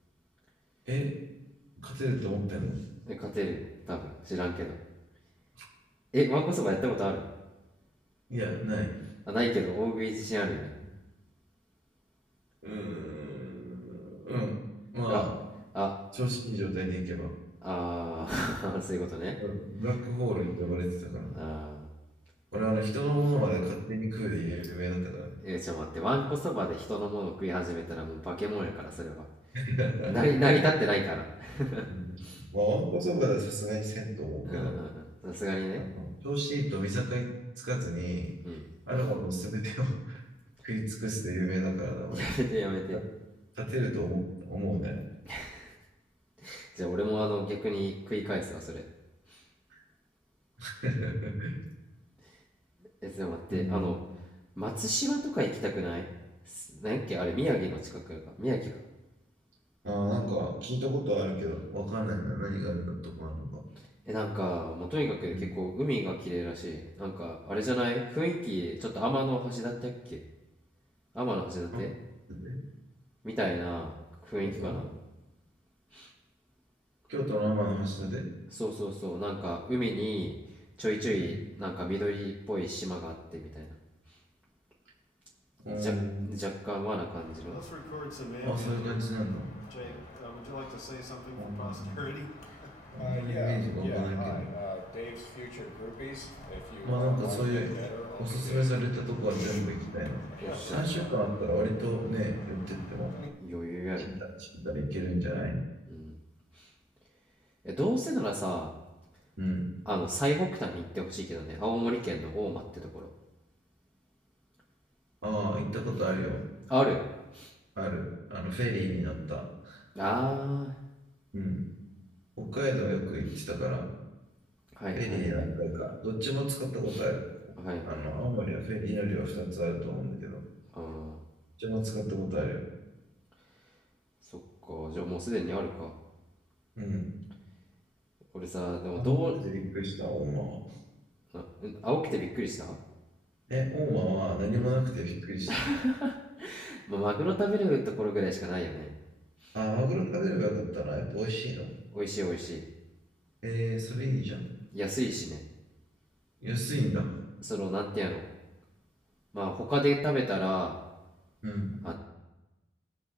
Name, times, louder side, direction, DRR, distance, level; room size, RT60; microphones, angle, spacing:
voice 1, 1.8-2.8 8.3-8.9 12.6-14.6 14.9-15.3 16.1-17.3 19.4-21.3 22.5-25.3 29.5-30.6 31.9-32.2 32.5-34.8 35.8-37.3 37.6-38.6 38.9-40.2 40.6-42.3 42.9-43.0 43.5-45.0 50.6-51.6 53.5-53.8 59.8-63.6 65.3-65.4 71.7-71.8 72.3-72.7 74.4-74.8 77.1-78.3 80.9-81.4 85.6-86.3 88.4-89.5 91.4-92.0 92.9-94.5 96.8-97.7 98.2-100.2 100.6-103.1 104.0-105.6 109.4-109.7 115.2-116.4 117.8-119.8 121.3-121.6 122.4-123.9 125.0-127.6 127.8-130.4 131.6-132.6 136.8-137.0 138.9-140.6 143.5-145.5 149.5-151.7 153.4-154.5 156.4-157.1 161.4-161.8, equal, 90° right, -5 dB, 2.7 m, -32 dB
voice 2, 3.1-4.7 6.1-7.2 9.3-10.7 15.1-15.2 15.7-15.9 17.6-19.3 21.3-21.9 25.4-29.2 30.1-31.9 32.2-32.4 34.4-35.8 38.4-38.6 42.1-43.0 45.2-45.8 46.4-48.8 49.3-49.4 52.2-52.3 53.0-54.0 54.6-56.1 56.4-57.8 58.1-58.7 64.1-70.2 71.1-71.9 73.2-73.9 74.2-74.9 75.9-76.1 78.5-80.3 80.8-83.7 85.7-85.9 86.2-87.6 89.8-90.0 100.4-100.8 103.4-104.1 105.9-106.2 106.5-106.7 107.6-108.7 109.9-112.6 112.9-113.1 116.7-117.0 117.3-117.5 119.9-120.7 124.8-125.4 126.9-127.0 127.6-128.0 130.8-131.2 134.7-135.9 138.3-139.6 141.3-142.8 144.5-144.7 145.5-148.9 149.4-149.5 151.9-152.6 154.7-155.4 157.4-158.2 159.3-160.7 161.8-161.9, equal, 5° right, -7 dB, 1.3 m, -32 dB
sound 1, 87.1-103.3, left 1 dB, 40° left, 1.7 m, -42 dB
21.0 x 7.4 x 2.7 m, 1.0 s
head